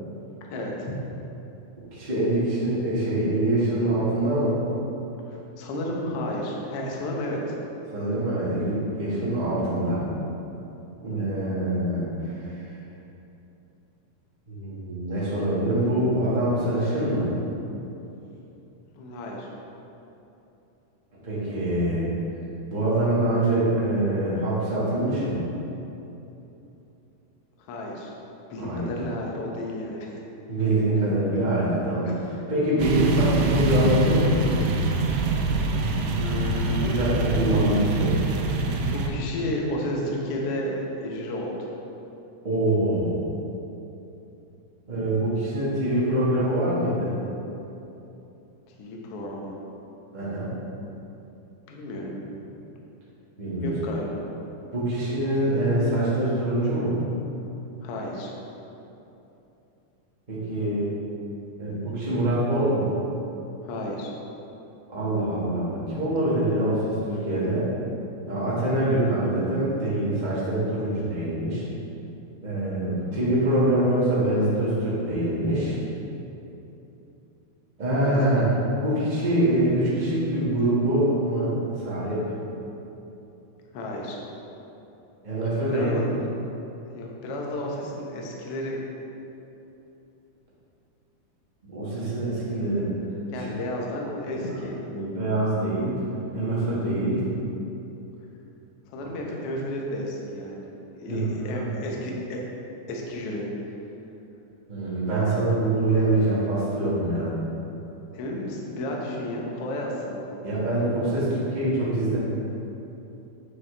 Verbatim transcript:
Evet. Kişi elli kişinin e, şey elli yaşının altında mı? Sanırım hayır. He, sanırım evet. Sanırım ha, elli yaşının altında. Ee, hmm, ne sorabilirim? Bu adam sarışın mı? Hayır. Peki bu adam daha önce e, hapse atılmış mı? Hayır. Bildiğim Hayır. kadarıyla hayır. O değil yani. Bildiğin kadarıyla hayır. Tamam. Peki bir insan bu cevabı güzel kullanmak. Bu kişi O Ses Türkiye'de jüri oldu. Oo. Ee, bu kişinin T V programı var mıydı? T V programı. Hı hı. Bilmiyorum. Yok Bilmiyorsun. galiba. Bu kişinin e, saçları turuncu mu? Hayır. Peki e, bu kişi Murat Bol mu? Hayır. Allah Allah. Kim olabilir ya o ses Türkiye'de? Ya Athena Gürkan dedim. Değil. Saçları turuncu değilmiş. Ee, T V programı yoksa Beyazıt Öztürk değilmiş. Ee, bu kişi e, üç kişilik bir grubu mu sahip? Hayır. M F Ö Biraz da, değil. yok, biraz da O Ses'in eskileri, O sesin eskileri. yani Ş- Beyazlar eski. Beyaz değil. M F Ö değil. Sanırım M F Ö'leri de eski yani. E, M F Ö. e- eski e- eski jüri. Hmm, ben sanırım bunu bilemeyeceğim. Paslıyorum ya. Emin misin? Bir daha düşün ya. Kolay aslında. Ya ben O Ses Türkiye'yi çok izledim.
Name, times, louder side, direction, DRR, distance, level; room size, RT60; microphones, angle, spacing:
voice 1, 0.5-0.9 5.3-7.6 19.0-19.5 27.6-28.1 28.5-30.2 32.0-32.2 36.2-36.9 37.5-37.7 38.7-41.7 48.8-49.6 51.7-52.3 53.6-54.2 57.8-58.3 63.6-64.1 78.0-78.2 83.7-84.2 85.7-86.0 86.9-88.8 93.3-94.8 98.9-100.7 101.0-102.4 102.9-103.5 108.1-110.3, left 1 dB, 65° left, -1 dB, 1.5 m, -32 dB
voice 2, 1.9-4.6 7.9-10.0 11.0-12.5 14.5-17.3 21.2-22.1 22.7-25.4 28.6-28.9 30.5-32.2 32.5-34.5 36.8-38.2 42.4-43.2 44.9-47.1 50.1-50.5 53.4-53.8 54.7-56.9 60.3-60.9 61.6-63.0 64.9-67.7 68.3-71.6 72.4-75.8 77.8-82.2 85.2-86.1 91.6-92.9 93.3-93.5 94.2-96.0 96.3-97.2 101.1-101.9 104.7-107.3 110.4-112.2, right 1 dB, 25° right, -9 dB, 0.9 m, -24 dB
sound 1, 32.8-39.1, right 2 dB, 85° right, 2.1 m, -24 dB
8.1 x 6.0 x 3.3 m, 3.0 s
omnidirectional pair, 3.6 m